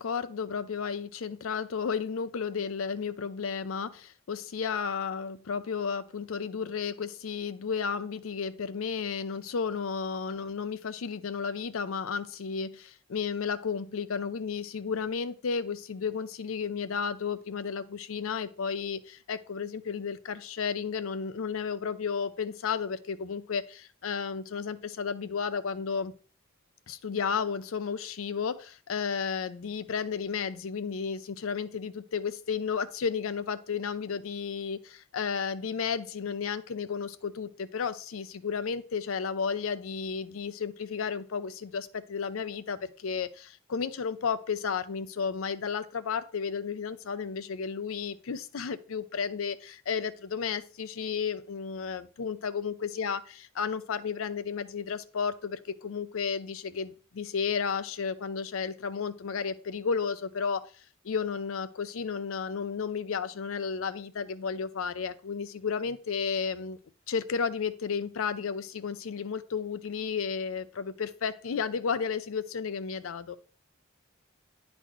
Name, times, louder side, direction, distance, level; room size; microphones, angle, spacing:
voice 1, 0.0-26.1 26.9-53.2 53.6-60.7 61.0-66.8 67.1-73.4, left 6 dB, 75° left, 0.5 m, -33 dB
10.0 x 4.1 x 3.0 m
head